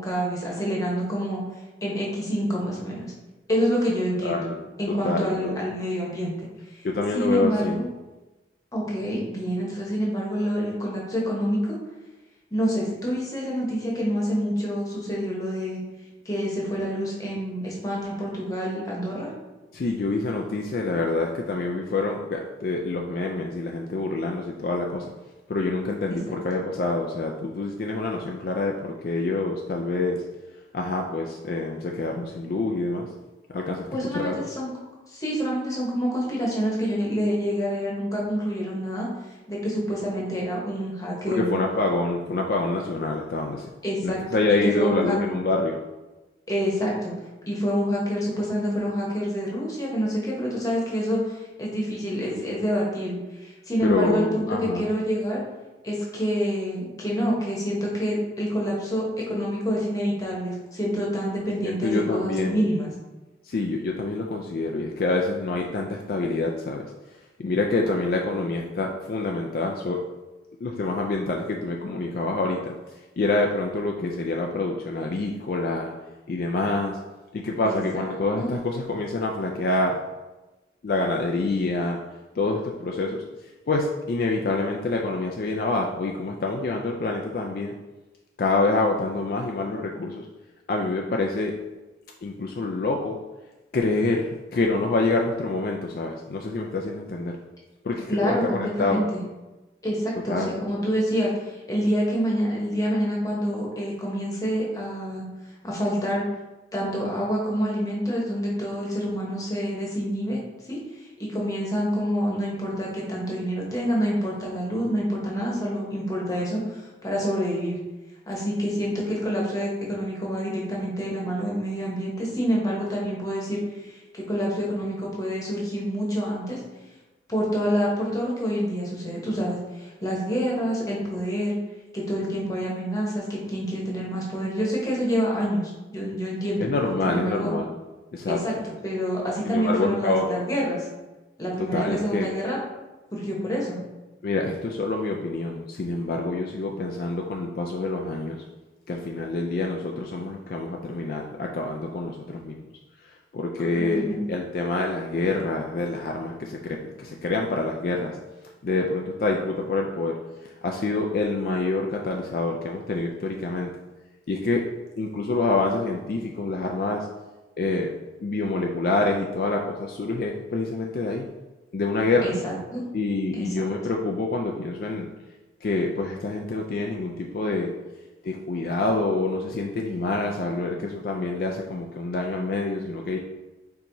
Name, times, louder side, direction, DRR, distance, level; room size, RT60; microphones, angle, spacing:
voice 1, 0.0-1.4 1.8-3.1 3.5-4.4 4.8-6.3 6.7-6.8 7.1-7.9 8.7-11.8 12.5-15.8 16.2-19.3 26.1-26.2 33.9-34.7 35.1-39.1 39.5-41.5 43.8-44.2 44.6-45.2 46.5-47.1 47.5-55.4 55.8-62.9 77.6-78.5 98.1-99.2 99.8-105.2 105.6-106.2 106.7-110.4 110.7-117.8 118.3-126.6 127.3-131.6 131.9-136.7 137.0-137.5 138.3-138.5 138.8-140.9 141.4-142.6 143.1-143.8 153.8-154.2 172.2-172.8 173.3-173.7, equal, 20° left, -3 dB, 1.0 m, -27 dB
voice 2, 4.2-5.5 6.8-7.8 19.7-25.1 25.5-30.2 30.7-33.1 33.5-33.9 34.1-34.4 41.3-43.7 44.0-45.8 53.8-54.9 61.6-62.6 63.4-66.9 67.4-70.0 70.6-72.7 73.2-75.9 76.3-77.0 77.3-80.0 80.8-82.0 82.4-83.2 83.7-87.7 88.4-90.3 90.7-91.5 92.2-93.2 93.7-97.4 97.8-99.1 100.3-100.5 136.6-137.7 138.1-138.6 139.4-140.3 141.6-142.3 144.2-148.4 148.9-152.6 153.0-158.2 158.6-163.7 164.3-164.6 165.0-167.1 167.6-167.9 168.2-171.3 171.7-172.4 172.9-175.1 175.6-177.7 178.2-183.2, left 3 dB, 55° left, 1 dB, 0.3 m, -26 dB
4.5 x 4.2 x 2.6 m, 1.1 s
head